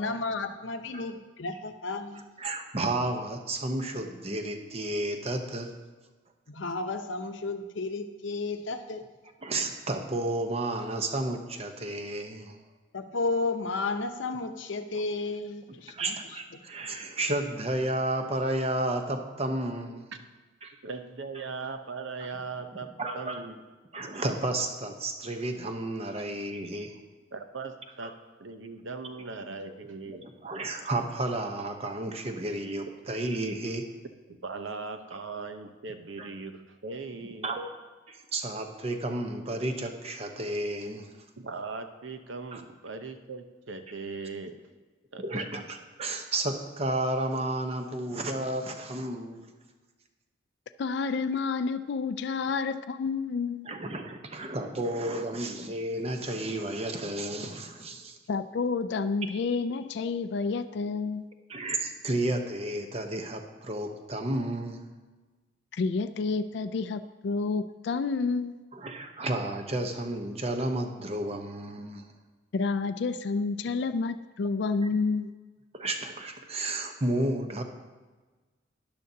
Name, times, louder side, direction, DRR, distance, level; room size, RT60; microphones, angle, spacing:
voice 1, 0.0-2.2 6.5-9.0 12.9-16.2 16.5-16.6, left 3 dB, 80° left, 7 dB, 0.8 m, -33 dB
voice 2, 2.4-5.7 9.4-12.6 15.9-20.0 20.6-20.7 23.0-23.4 23.9-27.0 28.0-28.1 30.1-33.9 35.1-35.2 36.2-36.3 37.4-37.7 38.1-41.1 42.5-42.6 45.2-49.5 52.4-52.5 53.6-58.2 61.5-64.8 68.7-72.0 75.7-77.6, right 1 dB, 35° right, 5 dB, 0.9 m, -32 dB
voice 3, 20.8-22.9 23.1-23.6 27.3-28.1 28.4-30.3 34.3-37.5 41.4-44.6 45.1-45.3, right 4 dB, 85° right, 7 dB, 0.9 m, -39 dB
voice 4, 50.8-53.7 58.3-61.2 65.7-68.6 72.5-75.3, left 4 dB, 60° left, 10 dB, 0.4 m, -29 dB
13.0 x 10.5 x 2.8 m, 1.3 s
head